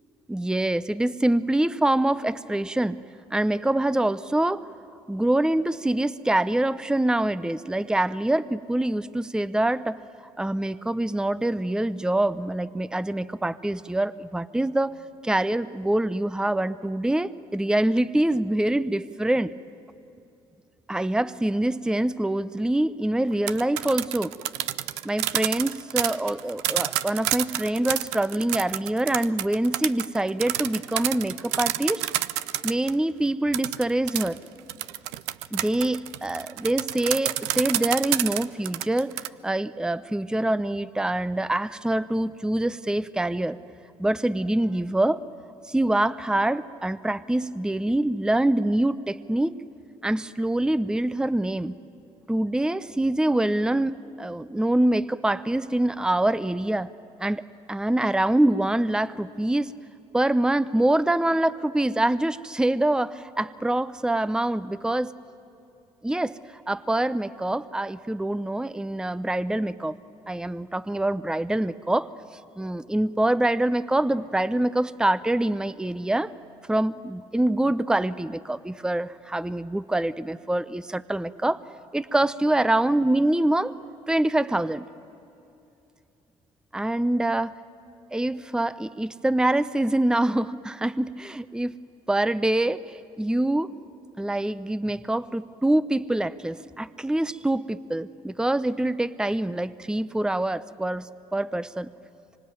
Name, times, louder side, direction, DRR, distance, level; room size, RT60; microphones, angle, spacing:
voice 1, 0.3-3.0 3.3-4.7 5.1-10.0 10.4-15.0 15.2-19.5 20.9-24.3 25.0-32.1 32.6-34.4 35.5-39.2 39.4-43.6 44.0-45.2 45.7-49.6 50.0-51.7 52.3-56.9 57.2-57.4 57.7-59.7 60.1-65.1 66.0-66.4 66.7-70.0 70.3-72.1 72.6-76.3 76.7-81.6 81.9-83.7 84.1-84.9 86.7-87.6 88.1-91.7 92.1-93.7 94.2-101.9, right 1 dB, 5° right, 16 dB, 0.7 m, -25 dB
sound 1, 23.3-32.9 33.5-39.3, right 15 dB, 90° right, 0.6 m, -28 dB
25.5 x 25.0 x 9.2 m, 2.8 s
hypercardioid pair, 65°, 14 cm